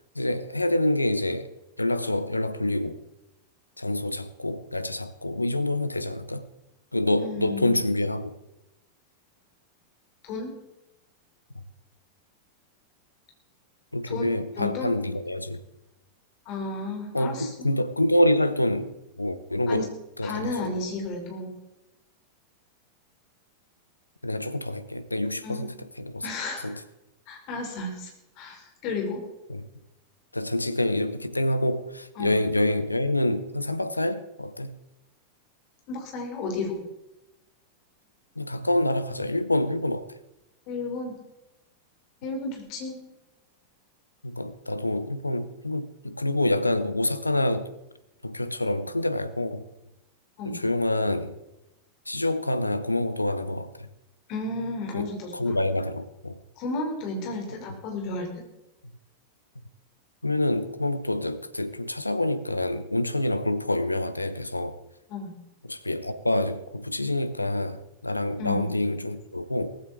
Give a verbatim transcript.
이제 해야 되는 게 이제 연락처 연락 돌리고 장소 잡고 날짜 잡고 뭐 이 정도면 되지 않을까? 그리고 너 너 돈 음, 준비하고. 돈? 돈 돈? 준비해. 나는 용돈? 네가 내야지. 아, 어, 금, 알았어. 금, 금덩어리 살 돈 뭐 이런 아니, 거 다 반은 준비해. 아니지, 그래도. 내가 조금 더 낼게. 내가 육십 퍼센트 응, 낼게. 너 사십 퍼센트. 알았어, 알았어. 그리고, 자, 지금까지 이렇게 땡하고 어, 여행 여행 여행은 한 삼 박 사 일 어때? 삼 박 사 일 어디로? 가까운 나라 가자. 일본 일본 어때? 일본? 일본 좋지? 그러니까 나도 일본 일본 그리고 약간 오사카나 도쿄처럼 큰 데 말고 좀 어. 조용한 시즈오카나 구마모토 가는 것 같아. 음, 어, 그 좋다, 거기 좋다. 많이 가는 거 같고. 구마모토 괜찮을 듯? 아빠도 좋아할 듯? 그러면은 구마모토 이제 그때 좀 찾아보니까 온천이랑 골프가 유명하대. 그래서 어, 어차피 아빠 이제 골프 치시니까 나랑 음, 라운딩 좀 부르고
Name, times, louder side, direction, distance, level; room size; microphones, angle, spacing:
voice 1, 0.1-1.5 1.8-3.0 3.8-6.5 6.9-8.4 13.9-15.6 17.1-20.7 24.2-26.3 26.6-26.8 29.5-29.7 30.3-34.8 38.4-40.2 44.2-47.7 48.2-49.6 50.4-51.4 52.1-53.9 54.9-56.4 57.5-57.6 60.2-64.8 65.6-69.8, left 1 dB, 85° left, 1.0 m, -27 dB
voice 2, 7.2-7.8 10.2-10.5 14.1-14.3 14.6-14.9 16.5-17.5 19.7-19.9 20.2-21.5 25.4-25.7 26.2-26.8 27.3-28.1 28.4-29.2 32.2-32.4 35.9-36.8 40.7-41.2 42.2-43.0 50.4-50.6 54.3-55.6 56.6-58.3 65.1-65.4 68.4-68.7, left 3 dB, 40° left, 5.2 m, -33 dB
18.0 x 15.5 x 4.6 m
figure-of-eight pair, 90°, 0 cm